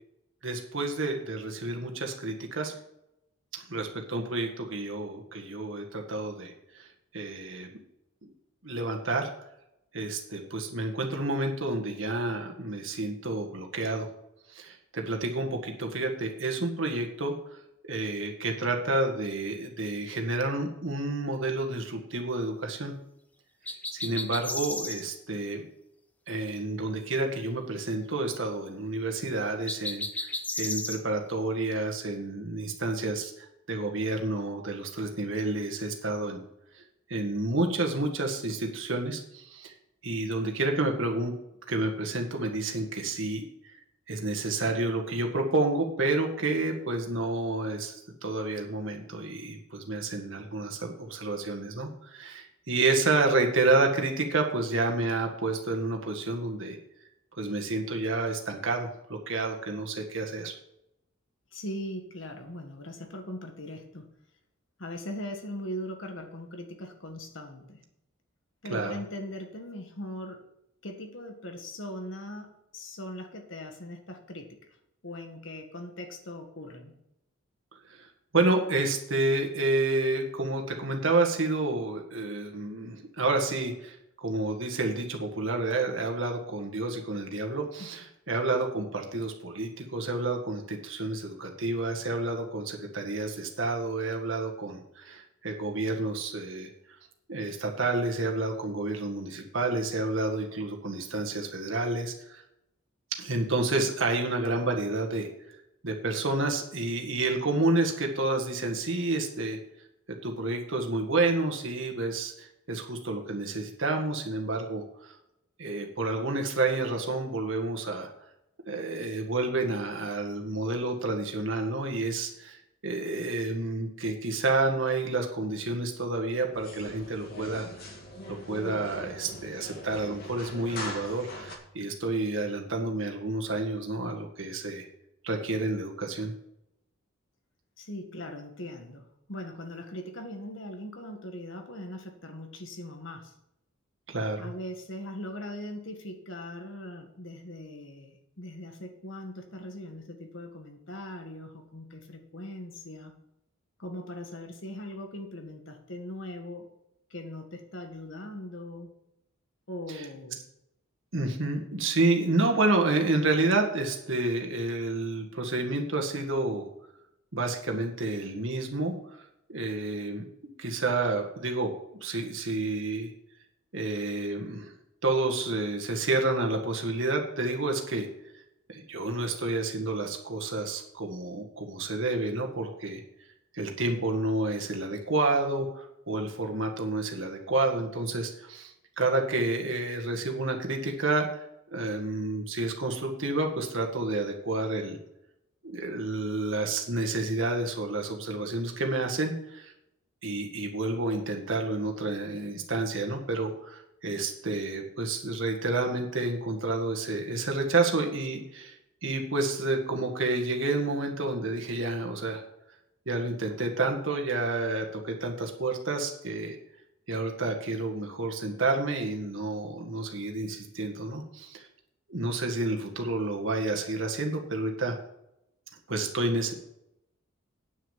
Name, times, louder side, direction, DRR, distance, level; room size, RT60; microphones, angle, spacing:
voice 1, 0.4-2.7 3.5-6.9 7.1-7.7 8.6-9.3 9.9-14.1 14.5-17.3 17.8-22.9 23.9-25.7 26.3-36.4 36.8-36.9 37.1-39.7 40.0-41.3 41.7-43.5 44.1-56.8 57.4-60.5 68.7-69.0 77.9-78.1 78.3-96.7 97.3-102.4 103.2-105.3 105.8-109.6 110.2-115.2 115.6-118.1 118.7-127.7 128.3-134.9 135.2-136.3 144.1-144.5 159.9-160.1 161.1-166.7 167.3-169.2 169.5-170.3 170.6-171.7 172.0-173.1 173.7-174.7 175.0-178.1 178.7-183.0 183.5-191.5 191.7-195.0 195.6-199.7 200.2-208.8 209.0-212.4 213.1-216.6 217.1-221.7 222.1-225.0 225.9-226.5, right 2 dB, 70° right, 2 dB, 1.8 m, -29 dB
sound 1, 23.7-25.0 29.7-31.0, left 2 dB, 10° left, 0.7 m, -33 dB
voice 2, 61.5-64.1 64.8-67.8 68.6-70.4 70.8-74.5 75.0-76.9 87.8-87.9 137.8-143.3 144.4-153.1 153.8-156.7 157.1-158.9 159.7-160.4, left 1 dB, 65° left, 5 dB, 1.8 m, -40 dB
sound 2, 126.5-131.6, left 1 dB, 50° left, 2.1 m, -41 dB
9.6 x 6.4 x 7.4 m, 0.82 s
head